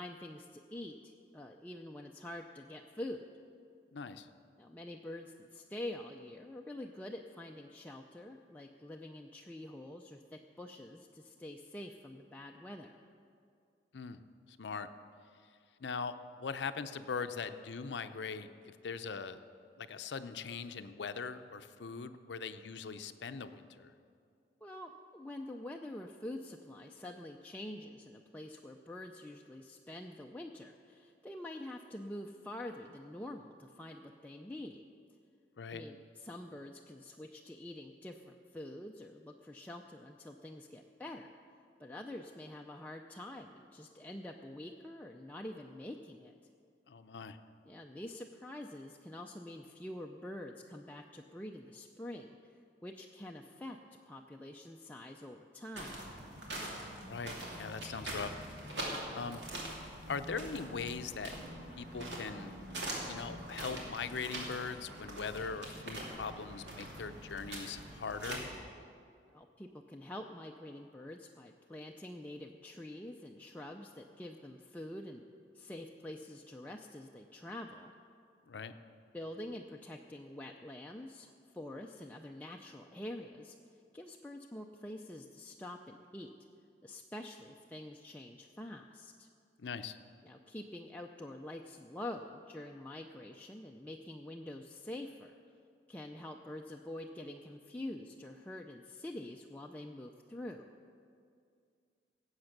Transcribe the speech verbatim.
find things to eat, uh, even when it's hard to get food. Nice. Now, many birds that stay all year are really good at finding shelter, like living in tree holes or thick bushes to stay safe from the bad weather. Hmm, smart. Now, what happens to birds that do migrate if there's a like a sudden change in weather or food where they usually spend the winter? Well, when the weather or food supply suddenly changes in a place where birds usually spend the winter, they might have to move farther than normal to find what they need. I Right. mean, some birds can switch to eating different foods or look for shelter until things get better, but others may have a hard time and just end up weaker or not even making it. Oh my. Yeah, these surprises can also mean fewer birds come back to breed in the spring, which can affect population size over time. Right. Yeah, that sounds rough. Um, are there any ways that people can, you know, help migrating birds when weather or food problems make their journeys harder? Well, people can help migrating birds by planting native trees and shrubs that give them food and safe places to rest as they travel, Right. building and protecting wetlands, forests, and other natural areas gives birds more places to stop and eat, especially if things change fast. Nice. Now, keeping outdoor lights low during migration and making windows safer can help birds avoid getting confused or hurt in cities while they move through.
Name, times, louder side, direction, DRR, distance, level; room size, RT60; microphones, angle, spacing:
voice 1, 0.0-3.3 4.6-13.0 24.6-34.8 35.7-41.4 41.8-46.3 47.6-52.5 52.8-53.8 54.1-56.0 69.3-75.2 75.5-77.9 79.1-83.6 83.9-86.3 86.8-89.3 90.2-95.4 95.9-100.7, left 1 dB, 10° left, 0 dB, 0.5 m, -46 dB
voice 2, 3.9-4.3 13.9-14.2 14.6-14.9 15.8-18.5 18.8-19.4 19.8-23.9 35.6-35.8 46.9-47.4 57.1-58.4 59.1-59.4 60.1-61.3 61.8-62.5 63.1-68.4 78.5-78.7 89.6-90.0, left 5 dB, 75° left, 10 dB, 0.6 m, -41 dB
sound 1, 55.7-68.6, right 1 dB, 75° right, 2.8 m, -43 dB
16.5 x 8.0 x 6.6 m, 2.4 s
head